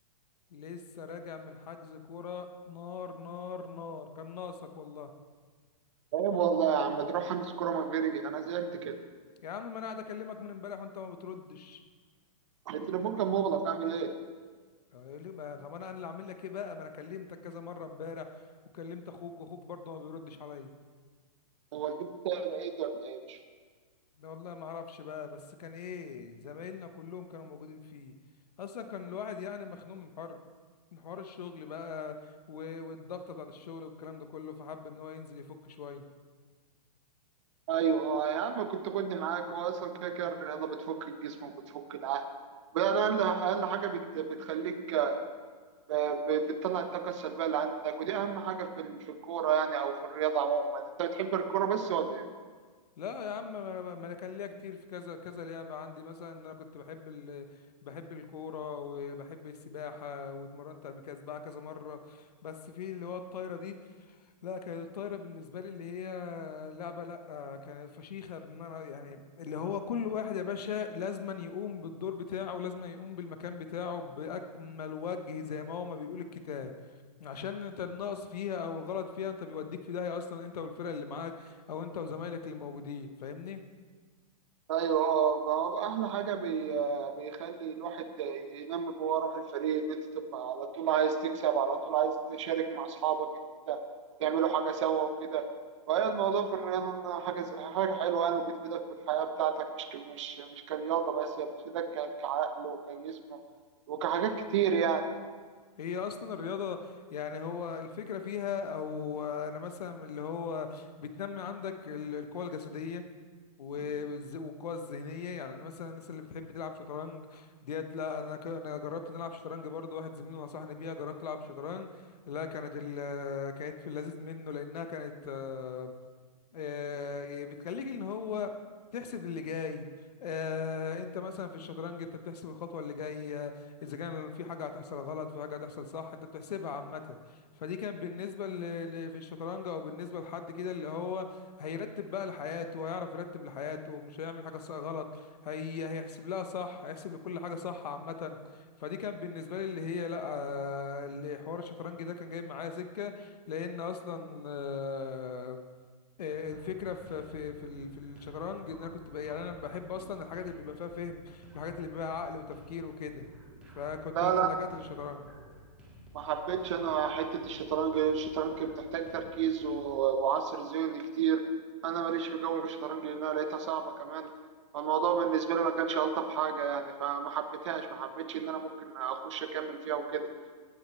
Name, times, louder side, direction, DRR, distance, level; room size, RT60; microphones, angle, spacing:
voice 1, 0.5-5.1 9.4-11.8 14.9-18.3 18.7-20.7 24.2-28.1 28.6-30.4 30.9-32.2 32.5-36.0 53.0-57.5 57.8-63.7 64.1-64.2 64.4-76.7 77.2-83.6 105.8-113.0 113.6-125.9 126.5-128.5 128.9-129.8 130.2-155.6 156.2-163.3 163.8-165.3, left 6 dB, 70° left, 8 dB, 1.0 m, -39 dB
voice 2, 6.1-9.0 12.7-14.2 21.7-23.4 37.7-42.3 42.7-45.2 45.9-52.3 84.7-93.8 94.2-95.5 95.9-103.4 103.9-105.0 164.1-164.5 166.1-171.5 171.8-174.3 174.7-180.3, right 7 dB, 45° right, 9 dB, 0.9 m, -31 dB
sound 1, 156.3-170.1, right 1 dB, 5° right, 1.7 m, -53 dB
17.0 x 6.1 x 4.5 m, 1.5 s
hypercardioid pair, 160°, 21 cm